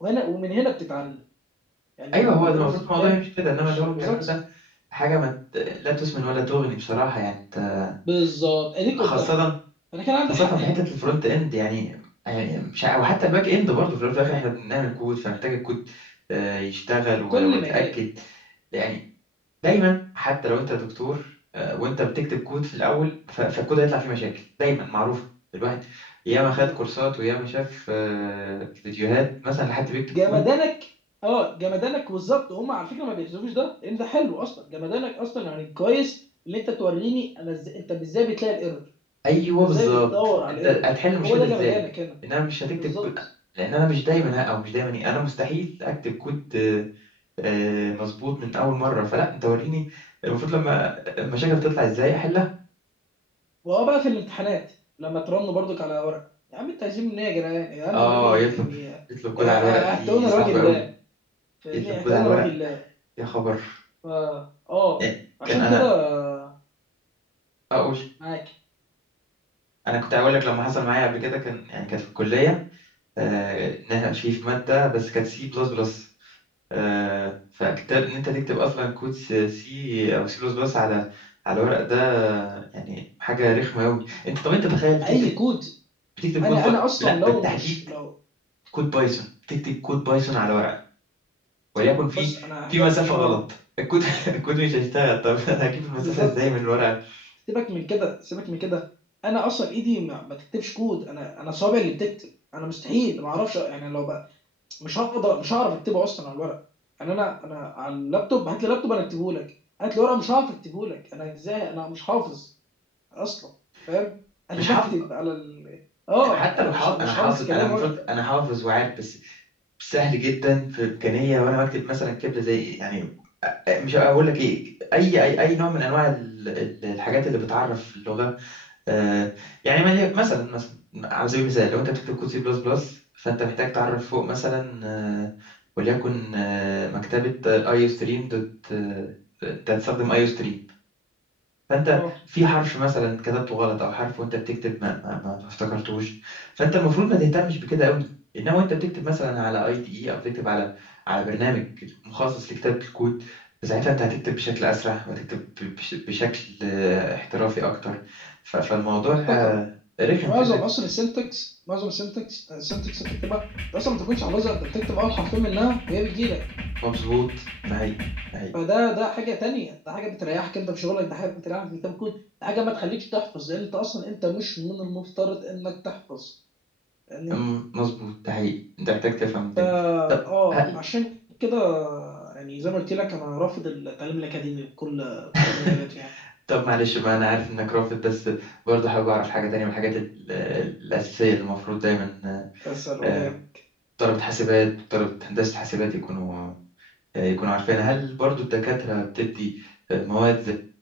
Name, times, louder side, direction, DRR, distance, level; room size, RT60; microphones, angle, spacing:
voice 1, 0.0-1.2 2.0-3.2 3.6-4.3 8.1-9.3 9.9-10.7 17.3-17.9 26.5-26.7 30.1-30.7 31.2-36.1 36.5-38.8 39.6-40.8 41.2-42.1 42.8-43.1 53.6-54.6 55.0-56.2 56.5-59.0 59.4-60.8 61.6-62.8 64.0-64.4 64.7-65.0 65.4-66.5 68.2-68.4 85.0-85.7 86.4-88.1 92.2-93.4 96.0-96.3 97.5-98.8 99.2-102.1 102.5-104.2 104.8-106.5 107.0-109.4 109.8-112.5 113.1-113.3 113.9-114.1 114.5-115.8 116.1-117.9 141.9-142.1 159.3-159.5 160.3-163.4 163.7-166.4 168.5-172.1 172.4-176.3 177.1-177.4 179.6-181.1 181.4-186.1 192.6-193.3, equal, ahead, -5 dB, 0.4 m, -25 dB
voice 2, 2.1-4.4 4.9-7.9 9.0-9.5 10.5-11.9 12.2-18.0 18.7-19.0 19.6-21.3 21.5-24.3 24.6-25.2 25.5-30.0 30.3-30.4 39.2-40.1 40.5-41.7 42.2-42.9 43.5-46.8 47.4-50.9 51.2-52.5 57.9-58.5 59.2-60.8 61.7-62.4 63.2-63.8 65.0-65.1 65.4-65.8 67.7-68.0 69.8-72.5 73.2-76.0 76.7-85.0 86.2-86.7 87.0-87.1 87.4-87.7 88.7-90.8 91.7-92.3 92.7-93.4 93.9-97.3 114.6-114.9 116.3-119.3 119.8-123.1 123.4-124.6 124.9-130.6 130.9-132.9 133.2-138.4 138.7-139.1 139.4-140.6 141.7-142.0 142.3-148.0 148.3-151.6 152.0-159.6 160.0-160.6 166.8-167.2 167.6-167.9 168.3-168.5 177.3-178.5 178.8-179.7 180.5-180.6 185.3-192.7 193.0-193.3 194.0-196.5 197.1-200.5, equal, 25° right, -2 dB, 1.3 m, -23 dB
Kim Drums, 162.7-168.3, equal, 20° left, 1.4 m, -32 dB
3.8 x 2.2 x 2.4 m, 0.34 s
head